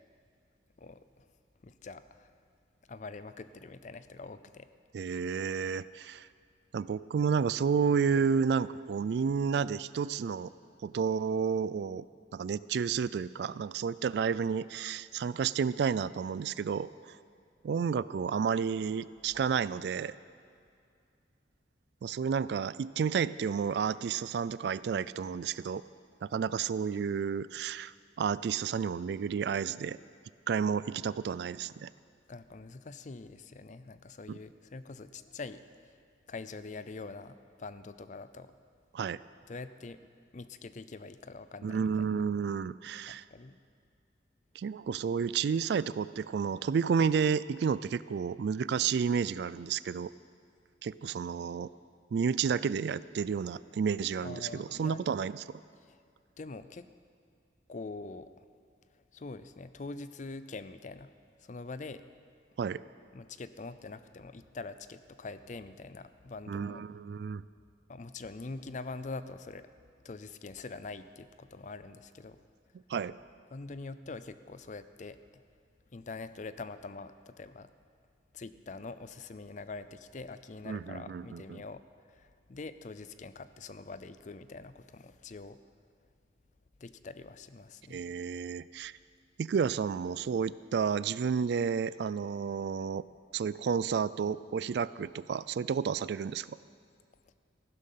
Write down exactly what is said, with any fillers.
もうめっちゃ暴れまくってるみたいな人が多くて。へえ。僕もなんかそういうなんかこうみんなで一つのことをなんか熱中するというか、なんかそういったライブに参加してみたいなと思うんですけど、音楽をあまり聴かないので、まあ、そういうなんか行ってみたいって思うアーティストさんとかいたら行くと思うんですけど、なかなかそういうアーティストさんにも巡り合えずで、一回も行けたことはないですね。なんか難しいですよね。なんかそういう、それこそちっちゃい会場でやるようなバンドとかだと、はい。どうやって見つけていけばいいかが分かんないみたいな。うーん。結構そういう小さいとこってこの飛び込みで行くのって結構難しいイメージがあるんですけど、結構その身内だけでやってるようなイメージがあるんですけど、そんなことはないんですか？でも結構そうですね、当日券みたいな、その場ではい。チケット持ってなくても行ったらチケット買えてみたいなバンドも、まあ、もちろん人気なバンドだとそれ当日券すらないっていうこともあるんですけど、はい。バンドによっては結構そうやってインターネットでたまたま例えばツイッターのおすすめに流れてきて、あ、気になるから見てみよう、で当日券買ってその場で行くみたいなことも一応できたりはしますね。えー郁也さんもそういった自分で、あのーそういうコンサートを開くとか、そういったことはされるんですか？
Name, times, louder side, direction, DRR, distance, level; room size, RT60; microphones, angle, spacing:
voice 1, 0.8-1.3 1.6-2.3 2.9-4.7 32.3-35.6 36.3-38.5 39.5-40.0 40.3-41.9 43.1-43.6 54.2-55.1 55.9-56.0 56.4-56.9 57.7-58.5 59.1-61.1 61.4-62.0 63.1-66.8 67.9-69.7 70.0-72.4 73.5-75.2 75.9-77.7 78.3-81.8 82.1-85.6 86.8-88.0 97.3-97.4, left 3 dB, 45° left, 13 dB, 0.5 m, -44 dB
voice 2, 4.9-6.3 6.7-10.5 10.8-12.0 12.3-17.1 17.6-20.2 22.0-25.8 26.2-30.0 30.5-31.9 34.3-34.4 38.9-39.2 41.6-43.2 44.6-50.1 50.8-51.7 52.1-55.6 62.6-62.8 66.5-67.4 72.9-73.2 80.7-81.6 87.9-88.9 89.4-93.0 93.3-96.6, right 6 dB, 65° right, 18 dB, 0.3 m, -31 dB
15.0 x 11.5 x 5.7 m, 2.3 s
head